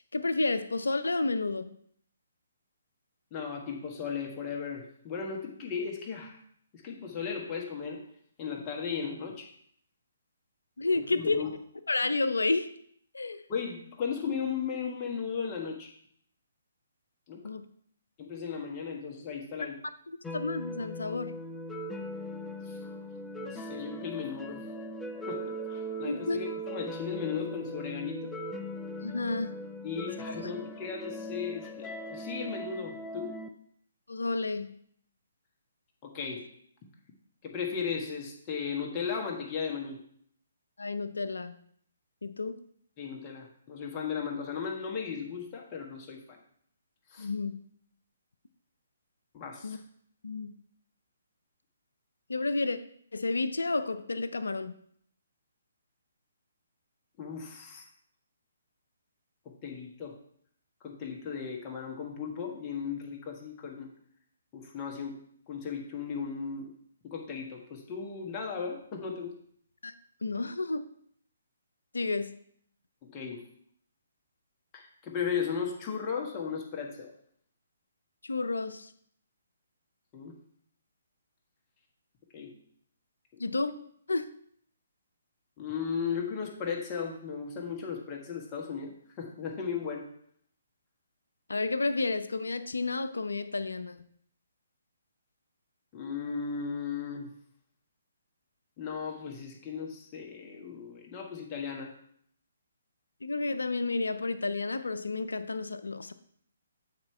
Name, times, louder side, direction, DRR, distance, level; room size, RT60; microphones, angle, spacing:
voice 1, 0.0-1.7 10.8-11.4 11.9-12.7 13.1-13.4 17.4-17.6 20.3-21.3 26.1-26.4 29.0-29.5 30.3-30.5 34.1-34.7 40.8-41.6 42.2-42.6 47.2-47.5 49.6-49.8 50.2-50.5 52.3-52.8 53.1-54.7 69.8-69.9 70.2-70.8 71.9-72.3 78.2-78.9 83.4-83.7 84.1-84.3 91.5-94.0 103.2-106.1, left 3 dB, 75° left, 12 dB, 0.6 m, -31 dB
voice 2, 3.3-6.4 6.7-8.1 8.4-9.5 11.2-11.5 13.5-15.9 17.3-17.5 18.2-19.8 22.6-22.9 23.4-24.6 25.3-28.3 29.8-33.4 36.0-36.5 36.8-36.9 37.4-40.0 43.0-46.4 47.1-47.3 49.3-49.8 57.2-57.8 59.4-60.2 60.8-63.9 64.5-66.7 67.0-69.4 73.0-73.5 74.7-77.1 80.1-80.4 82.3-82.5 83.3-83.4 85.6-90.1 95.9-97.3 98.8-101.9, left 6 dB, 25° left, 1 dB, 1.3 m, -36 dB
sound 1, 20.2-33.5, equal, 10° left, 0.6 m, -39 dB
8.6 x 4.5 x 4.5 m, 0.64 s
figure-of-eight pair, 135°, 0 cm